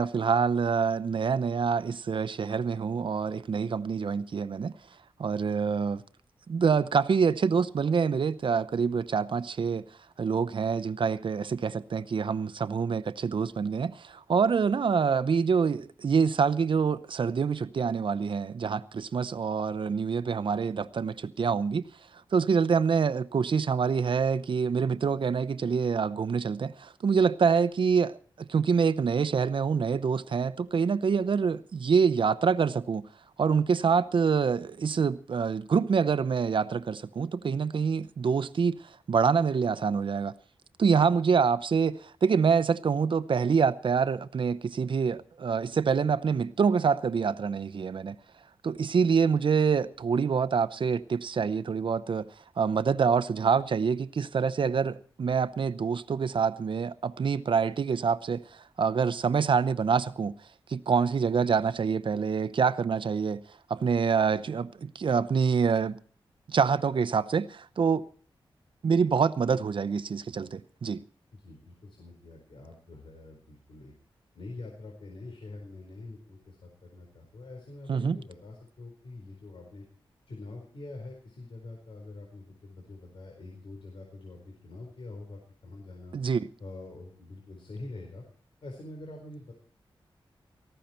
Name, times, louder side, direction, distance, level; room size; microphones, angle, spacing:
voice 1, 0.0-4.8 5.2-6.0 6.5-9.8 10.2-21.8 22.3-33.0 33.4-38.8 39.1-40.3 40.8-48.2 48.6-52.3 52.6-58.4 58.8-60.3 60.7-63.4 63.7-66.0 66.5-68.0 68.8-71.0 77.9-78.2 86.1-86.5, right 6 dB, 65° right, 0.8 m, -26 dB
voice 2, 71.3-73.9 74.3-79.8 80.3-86.2 86.6-88.2 88.6-89.5, left 2 dB, 75° left, 4.4 m, -45 dB
18.5 x 15.0 x 4.4 m
wide cardioid pair, 90°, 9 cm